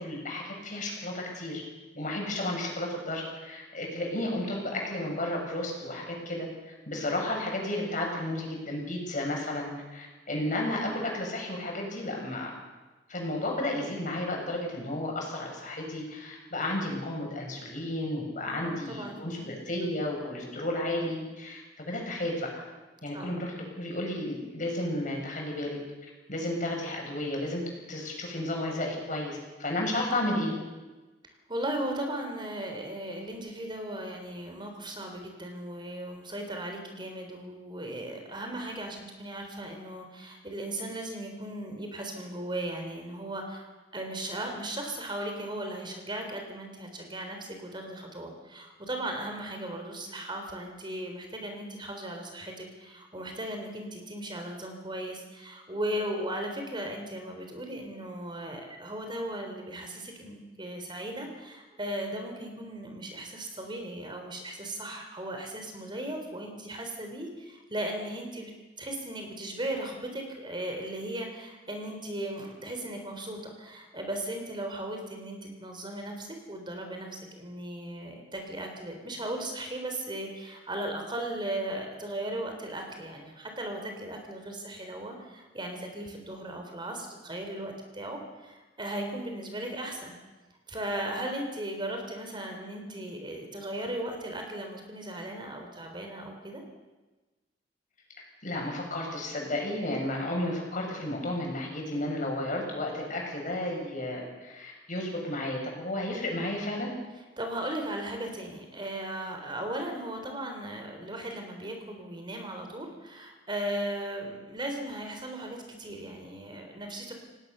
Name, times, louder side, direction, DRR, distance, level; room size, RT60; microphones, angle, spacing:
voice 1, 0.0-1.6 2.0-12.5 13.1-22.6 23.0-25.8 26.3-27.6 27.9-30.5 98.2-106.9, left 1 dB, 45° left, 0 dB, 7.2 m, -33 dB
voice 2, 18.4-19.5 23.1-23.4 31.2-68.5 68.8-90.1 90.7-96.6 107.4-117.1, right 1 dB, 25° right, 3 dB, 3.7 m, -37 dB
29.0 x 18.0 x 6.8 m, 1.2 s
head